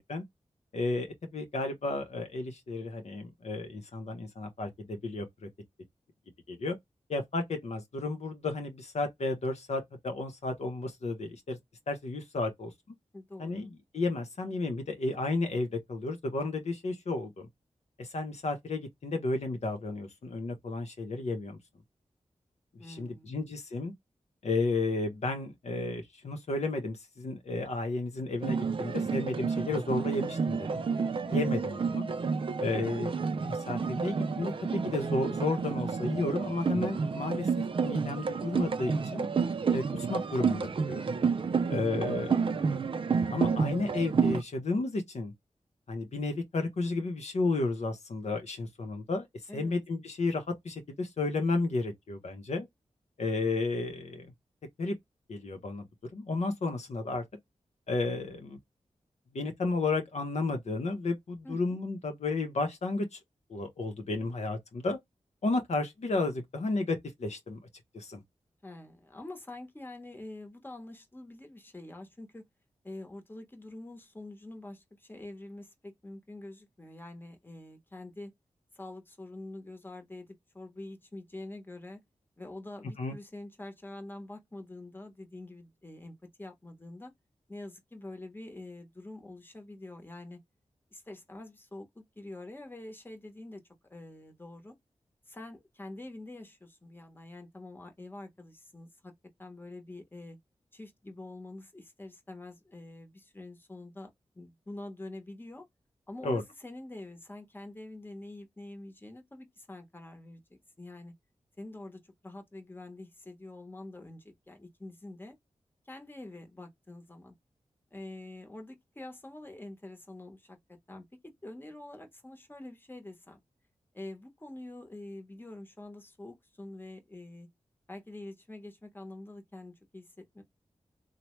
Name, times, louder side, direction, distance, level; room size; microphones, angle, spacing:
voice 1, 0.7-5.5 6.5-6.8 7.1-11.6 11.9-12.7 13.4-17.5 18.0-21.6 22.9-23.9 24.4-30.8 31.3-32.1 32.6-39.3 39.7-41.0 41.7-42.7 43.3-45.3 45.9-49.3 49.5-52.7 53.2-54.3 54.8-55.0 55.3-55.9 56.1-57.2 57.9-58.6 59.3-63.2 63.5-65.0 65.4-67.6 67.9-68.2 83.0-83.1 106.2-106.4, left 3 dB, 65° left, 0.7 m, -32 dB
voice 2, 13.1-13.7 22.8-23.4 41.5-42.6 49.5-49.7 61.4-61.8 68.6-72.4 72.8-78.3 78.7-82.0 82.4-87.1 87.5-90.4 90.9-93.6 93.9-94.7 95.3-99.1 99.4-100.4 100.7-104.1 104.3-105.6 106.1-110.4 110.8-111.1 111.6-115.4 115.9-117.3 117.9-121.0 121.4-123.4 123.9-127.5 127.9-130.4, left 2 dB, 15° left, 1.0 m, -46 dB
sound 1, 28.4-44.4, right 5 dB, 45° right, 0.4 m, -30 dB
3.0 x 2.1 x 3.0 m
cardioid pair, 60°, 12 cm